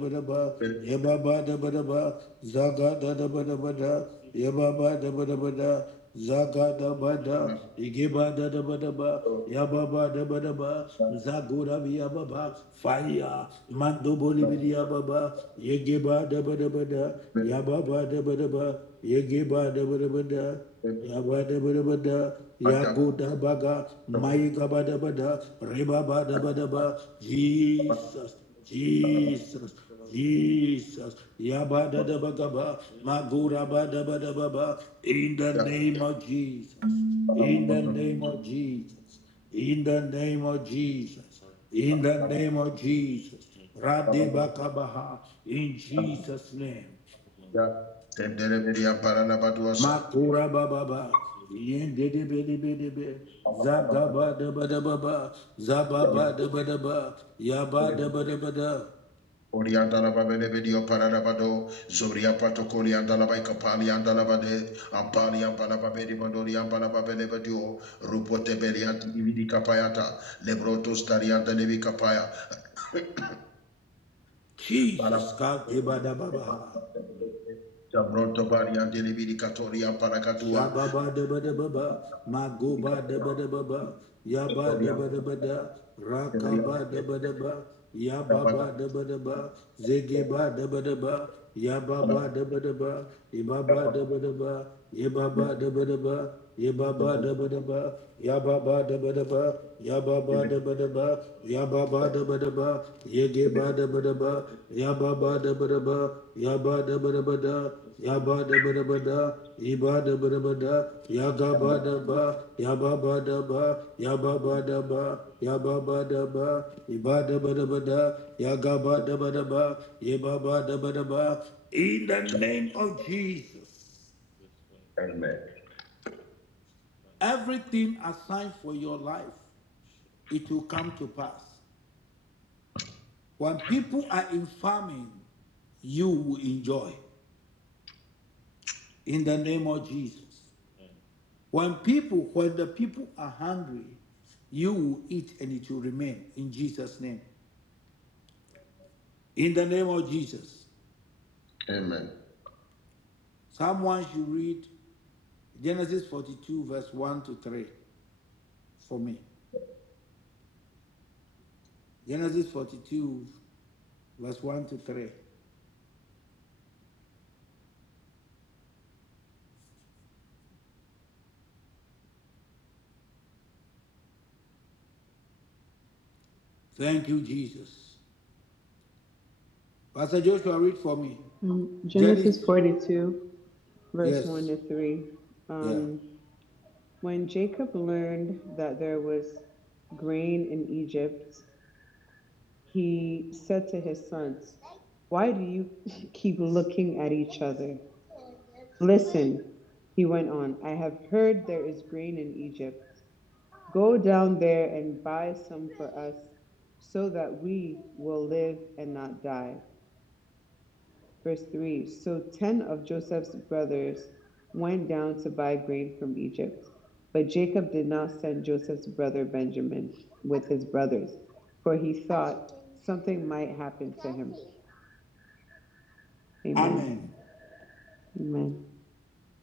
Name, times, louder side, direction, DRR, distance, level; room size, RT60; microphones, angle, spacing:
voice 1, 0.0-0.5 0.8-2.1 2.4-4.0 4.3-5.8 6.2-7.5 7.8-9.2 9.5-10.8 11.1-12.5 12.8-15.3 15.6-17.2 17.4-18.8 19.0-20.6 21.0-22.3 22.6-23.8 24.1-26.9 27.2-28.3 28.7-29.4 30.0-31.1 31.4-32.8 33.0-34.7 35.0-36.6 37.4-38.8 39.5-41.1 41.7-43.2 43.8-45.2 45.5-46.8 49.8-51.1 51.6-53.2 53.6-55.3 55.6-57.1 57.4-58.8 74.6-76.7 80.5-82.0 82.3-83.9 84.3-85.7 86.0-87.6 87.9-89.5 89.8-91.3 91.6-93.0 93.3-94.6 95.0-96.3 96.6-97.9 98.2-99.5 99.8-101.2 101.5-102.8 103.1-104.4 104.7-106.1 106.4-107.7 108.0-109.3 109.6-116.6 116.9-118.1 118.4-119.7 120.0-121.4 121.7-123.4 127.2-129.3 130.3-130.9 131.2-131.3 133.4-135.1 135.8-136.9 139.1-140.1 141.5-143.8 144.5-147.2 149.4-150.3 153.6-154.5 155.6-156.2 156.5-157.2 157.5-157.6 158.9-159.2 162.1-162.6 162.9-163.2 164.2-165.1 176.8-177.5 180.0-181.1 182.0-182.3 184.0-184.3 185.6-185.8 226.5-227.0, left 2 dB, 35° left, 8 dB, 0.6 m, -28 dB
Keyboard (musical), 36.8-38.8, right 2 dB, 55° right, 0.5 m, -30 dB
voice 2, 37.4-37.8 42.2-42.3 44.1-44.3 45.9-46.1 47.5-47.7 48.2-49.9 53.4-53.6 53.9-54.1 56.0-56.2 57.8-58.1 59.5-73.4 74.6-75.2 75.7-75.9 76.7-77.6 77.9-81.1 81.9-82.0 83.1-83.3 84.7-85.0 86.3-87.0 88.3-88.7 90.1-90.3 92.0-92.2 93.7-93.9 95.3-95.5 97.0-97.2 100.3-100.5 103.5-103.6 105.2-105.3 108.5-108.6 111.6-111.8 122.3-122.4 125.0-125.4 132.8-132.9 133.6-133.7 151.7-152.1, left 2 dB, 80° left, 5 dB, 2.0 m, -27 dB
voice 3, 181.4-183.2 183.9-185.0 185.5-186.0 187.0-189.3 189.9-191.1 192.7-194.4 194.6-194.8 195.1-197.8 198.1-199.4 200.0-202.7 203.5-206.1 206.9-209.6 211.2-214.0 214.5-216.5 217.1-219.9 220.2-221.1 221.7-224.5 226.4-226.9 227.4-227.5 228.1-228.6, equal, ahead, 7 dB, 0.8 m, -29 dB
22.0 x 10.0 x 4.3 m, 0.80 s
head